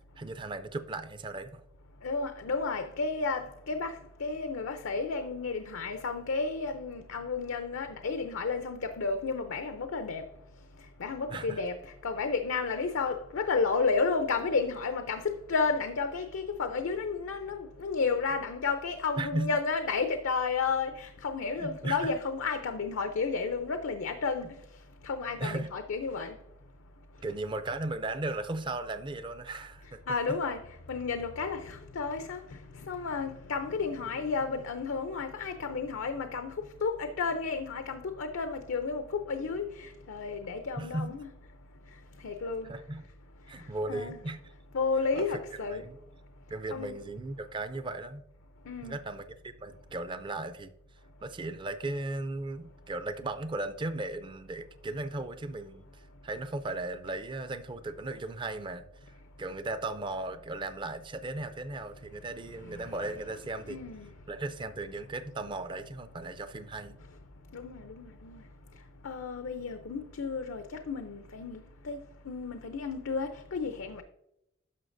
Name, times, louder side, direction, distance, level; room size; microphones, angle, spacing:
voice 1, 0.2-1.6 11.3-11.6 19.2-19.6 21.6-22.1 25.4-25.7 27.2-30.0 30.3-30.4 40.8-41.2 42.6-43.0 43.5-44.5 45.1-45.3 45.7-46.0 46.5-48.3 48.8-50.7 51.2-59.1 59.4-63.8 64.3-67.0, right 2 dB, 25° right, 0.4 m, -36 dB
voice 2, 2.0-10.2 11.0-11.8 12.0-24.5 25.0-26.4 30.1-30.6 30.9-32.4 32.7-36.6 36.8-41.3 42.2-42.7 43.9-44.2 44.7-45.8 46.7-47.0 48.7-49.0 62.6-62.8 63.7-64.1 67.5-68.4 69.0-72.0 72.3-74.0, left 4 dB, 80° left, 0.5 m, -32 dB
11.0 x 6.4 x 2.6 m
head